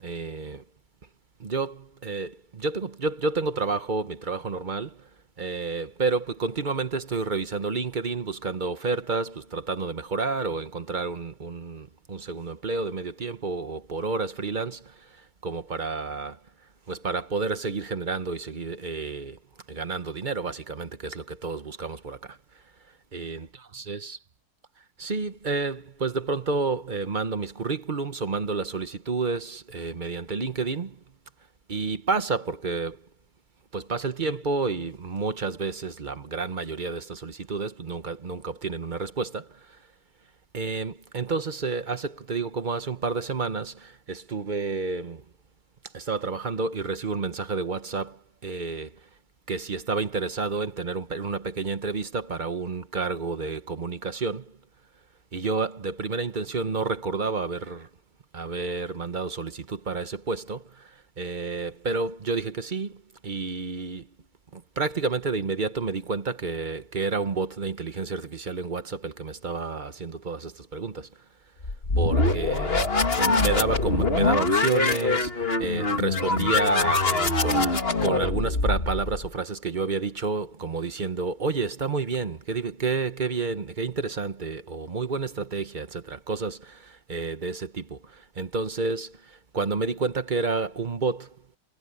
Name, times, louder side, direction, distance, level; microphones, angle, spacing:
voice 1, 0.0-0.6 1.4-5.1 5.4-16.4 16.9-19.4 19.7-22.4 23.1-23.5 23.7-24.2 25.0-31.0 31.7-33.0 33.7-39.8 40.5-45.2 45.9-49.0 49.5-54.6 55.3-57.9 58.3-64.1 64.5-71.1 72.0-91.4, right 4 dB, 35° right, 0.7 m, -30 dB
sound 1, 71.6-79.3, left 3 dB, 30° left, 2.0 m, -24 dB
omnidirectional pair, 2.2 m